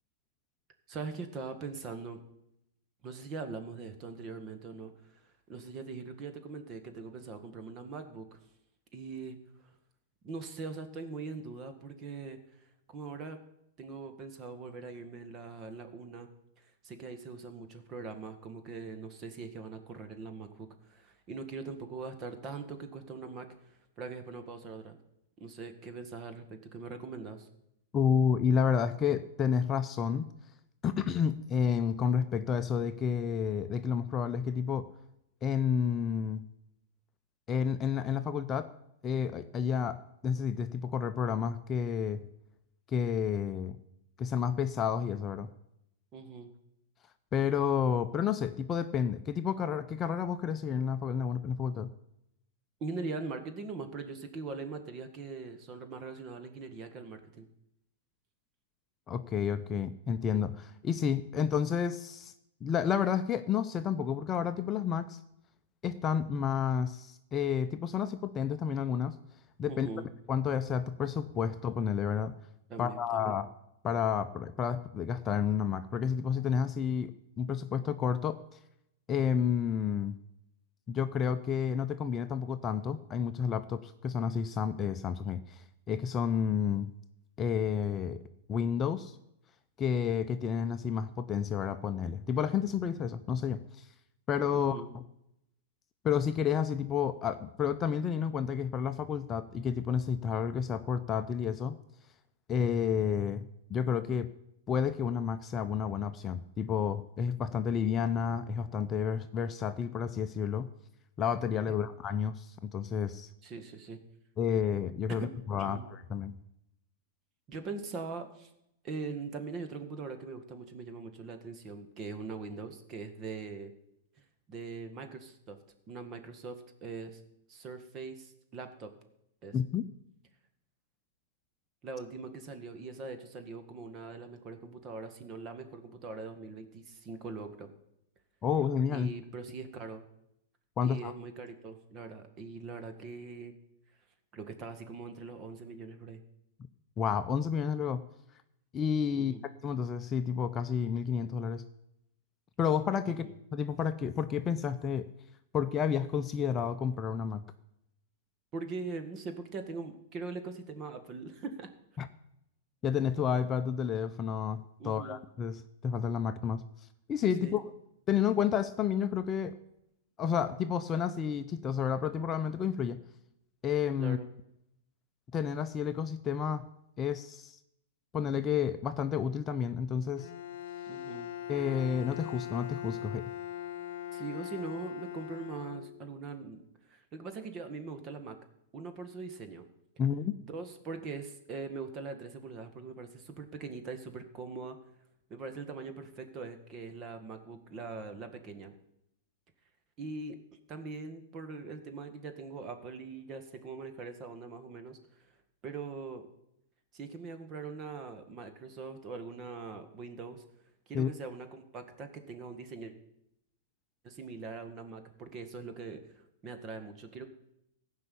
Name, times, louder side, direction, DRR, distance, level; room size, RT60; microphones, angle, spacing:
voice 1, 0.9-2.2 3.0-5.2 5.5-8.4 8.9-9.7 10.2-12.4 12.9-13.4 13.8-16.3 16.6-25.0 25.4-27.5 46.1-46.5 52.8-57.5 69.7-70.1 72.7-73.3 94.5-94.9 111.7-111.9 113.4-114.0 115.1-115.3 115.6-115.9 117.5-118.5 118.8-123.7 124.5-125.6 125.9-127.2 127.5-128.9 129.4-129.6 131.8-137.7 138.9-140.0 140.8-143.5 144.3-146.2 149.1-149.5 153.1-153.3 158.5-161.7 164.8-165.2 167.4-167.6 174.0-174.3 180.9-181.3 184.1-186.6 186.9-188.4 188.7-189.6 190.4-194.8 195.3-198.7 200.0-200.4 200.7-205.0 205.6-206.2 206.9-210.4 210.9-212.9 214.0-217.3, right 4 dB, 30° right, 9 dB, 1.8 m, -42 dB
voice 2, 27.9-30.3 30.8-34.9 35.4-36.4 37.5-38.7 39.0-42.2 42.9-43.8 44.2-45.5 47.3-51.9 59.1-62.3 62.6-65.2 65.8-69.2 69.6-69.9 70.3-72.4 72.8-73.5 73.8-78.4 79.1-80.2 80.9-86.9 87.4-88.2 88.5-89.2 89.8-93.9 94.3-94.8 96.0-101.8 102.5-104.3 104.7-110.7 111.2-113.3 114.4-116.4 129.5-129.8 138.4-139.1 140.8-141.1 147.0-148.0 148.7-149.3 149.6-151.6 152.6-155.1 155.5-157.4 162.0-162.1 162.8-166.7 167.1-167.6 168.1-169.6 170.2-173.0 173.6-174.2 175.3-176.6 177.0-177.6 178.1-180.3 181.5-183.3 190.0-190.3 210.9-211.1, left 7 dB, 25° left, 9 dB, 0.7 m, -30 dB
Bowed string instrument, 180.2-186.3, left 11 dB, 65° left, 0.8 m, -41 dB
15.0 x 5.7 x 8.5 m, 0.80 s
hypercardioid pair, 130°, 0 cm